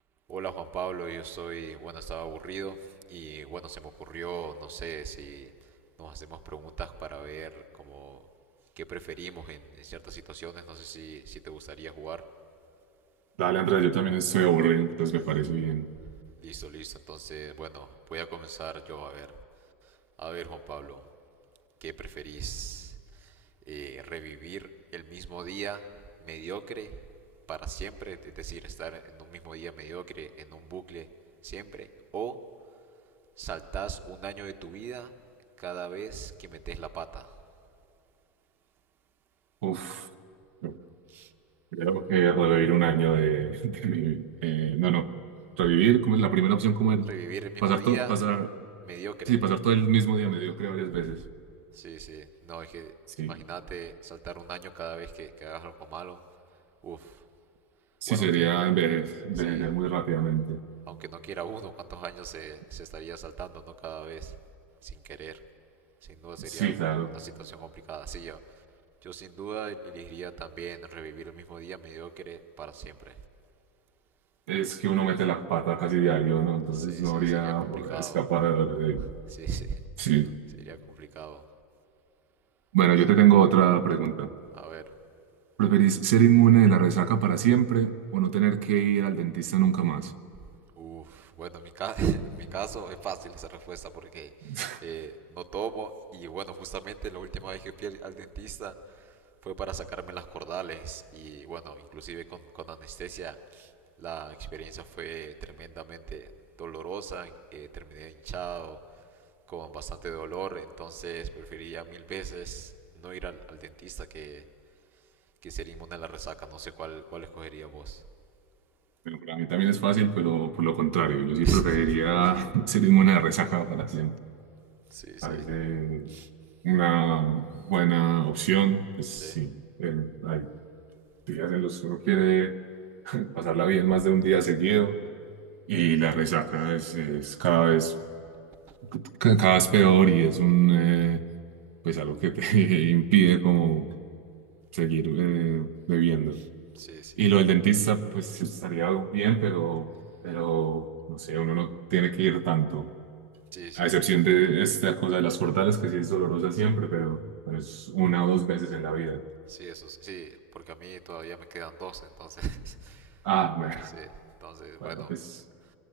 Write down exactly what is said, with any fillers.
Hola Juan Pablo, yo estoy, bueno, estaba aburrido y bueno, se me ocurrió, no sé si nos hacemos preguntas para ver como qué preferimos en, en ciertas situaciones, no sé si, si te gustaría jugar. Dale, Andrea, yo también estoy aburrido, entonces me parece bien. Listo, listo, entonces bueno, voy a comenzar yo a ver. A ver Juan Pablo, ¿qué preferís? Eh, ¿revivir el mismo día mediocre para siempre? Es decir, estar en un mismo día mediocre, en un bucle siempre, o saltás un año de tu vida cada vez que metes la pata. Uf, creo que revivir un año de, de mi... eh, no, no, revivir, como es la primera opción, como el Revivir el mismo pasar todo, día pasar, sí, mediocre. pasar todo el mismo día mediocre varias veces. Sí, sí. No, es que Sí, imagínate saltar un año cada vez que, que hagas algo malo. Uf. sí Bueno, aunque sería enveje- sí, envejecer muy rápidamente. aunque no quiera uno, ¿cuántos años se, se estaría saltando, no? Cada vez, sin querer. Sin duda sería Sí, una claro. situación complicada. Sí, yo, yo sin duda elegiría también revivir el mismo día mediocre para siempre. Es que uno mete la pata casi diario, ¿no? Entonces Sí, no sí, sería habría complicado. escapar de... Sí, sí, Sí. sería complicado. Bueno, yo te tengo otra pregunta. A ver, ¿Preferís ser inmune de la resaca para siempre o no tener que ir al dentista nunca más? uf, bueno, en mi, ca- en mi caso es fácil esa respuesta porque eh, no tomo y bueno, justamente la última vez que fui al, al dentista fue para sacarme las cordales y bueno, inclusive con, con anestesia la experiencia fue tremendamente dolorosa, eh, terminé hinchado, con bastante dolor, entonces preferiría mil veces no ir al, al dentista que, que ser inmune a la resaca, no sé cuál, cuál escogería vos. Bueno, para mí también es fácil, pero por lo contrario, yo sí preferiría ser inmune de resaca para siempre. Sí, sí, Parece una buena opción. Pues sí. sí, eh, hay días en los que uno quiere pasarla bien más de un día seguido y la resaca es, es cada vez, ca- cada vez peor y es un, eh, pues algo que te impide como seguir eh, bebiendo. Sí, sí. Y lo del dentista, pues sí estaría bien, pero, pero no sé, uno no tiene que ir tanto. Sí, A sí. excepción de esta cosa de las cortales, que sí es dolorosa siempre, pero, pero es una o dos veces en la vida. Sí, eso sí, sí, porque a mí todavía me quedan dos, entonces, Ah, bueno, sí, entonces, bueno, bueno, pues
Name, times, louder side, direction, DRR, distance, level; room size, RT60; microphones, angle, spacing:
voice 1, 0.3-2.8 3.1-5.5 6.0-8.2 8.8-12.2 16.4-19.3 19.8-21.0 21.8-25.9 26.2-27.0 27.5-31.1 31.4-32.4 33.4-35.1 35.6-37.4 41.1-41.3 47.1-48.1 48.8-49.3 51.7-52.9 53.2-56.2 56.8-57.2 58.1-58.5 59.4-59.7 60.9-64.3 64.8-65.4 66.0-66.8 67.1-68.4 69.0-73.1 76.7-77.5 77.9-78.2 79.3-80.1 80.7-81.4 84.5-84.8 90.8-99.2 99.4-103.7 104.0-106.3 106.6-108.8 109.5-114.4 115.4-118.0 121.4-121.8 124.9-125.5 126.1-126.3 129.2-129.4 146.7-147.3 153.5-153.9 159.5-163.2 163.9-164.1 164.4-165.1, right 7 dB, 30° right, 9 dB, 1.0 m, -39 dB
voice 2, 13.4-15.9 39.6-40.1 40.6-40.8 41.7-45.1 45.6-47.1 47.6-48.5 49.3-51.2 53.2-53.3 58.0-60.6 66.5-67.1 74.5-79.1 80.0-80.3 82.7-84.3 85.6-90.1 94.4-94.8 119.0-124.2 125.2-126.1 126.6-130.5 131.3-132.5 133.0-135.0 135.7-137.9 138.9-141.2 141.8-143.9 144.7-146.4 147.2-149.9 150.2-152.9 153.8-159.2 163.2-163.9 164.8-165.3, right 10 dB, 85° right, 9 dB, 1.0 m, -24 dB
24.5 x 20.5 x 9.3 m, 2.6 s
supercardioid pair, 150°, 7 cm